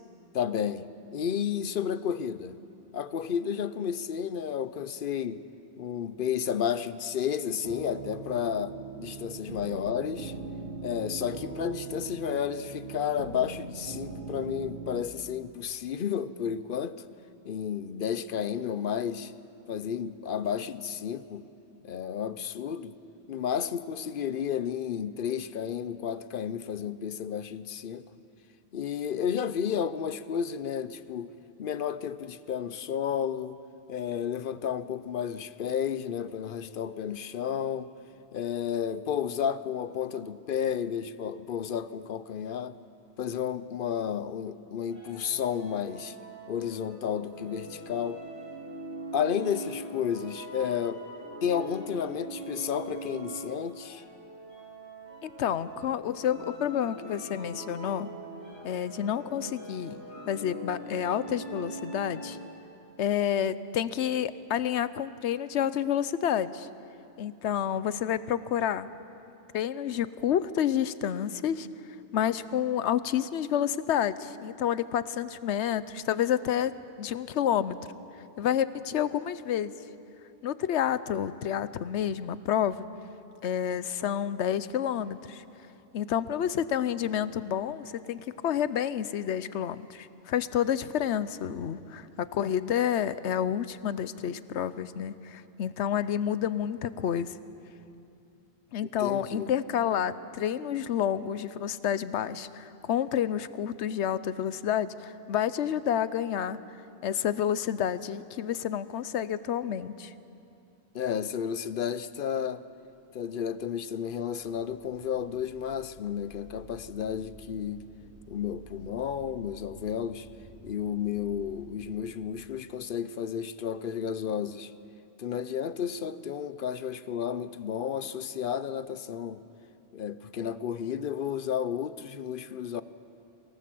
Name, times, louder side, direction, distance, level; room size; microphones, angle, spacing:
voice 1, 0.3-2.6 2.9-5.4 5.8-10.3 10.8-17.0 17.5-19.3 19.7-21.4 21.8-22.9 23.3-28.1 28.7-31.3 31.6-33.6 33.9-37.9 38.3-42.8 43.2-46.2 46.5-48.2 49.1-51.0 51.4-54.0 99.0-99.5 110.9-112.6 113.1-117.8 118.3-120.3 120.6-124.7 125.2-129.4 129.9-132.8, left 8 dB, 55° left, 0.8 m, -32 dB
sound 1, 7.6-15.0, right 5 dB, 50° right, 1.2 m, -40 dB
sound 2, 44.9-62.6, right 1 dB, 90° right, 6.5 m, -42 dB
voice 2, 55.2-58.1 58.6-62.4 63.0-66.7 67.2-68.9 69.5-71.7 72.1-76.7 77.0-77.8 78.4-79.7 80.4-82.8 83.4-85.4 85.9-97.4 98.7-106.6 107.0-110.1, left 9 dB, 80° left, 1.0 m, -29 dB
sound 3, 113.0-113.2 113.5-122.1, equal, 10° right, 4.8 m, -53 dB
23.0 x 17.5 x 7.7 m
omnidirectional pair, 1.1 m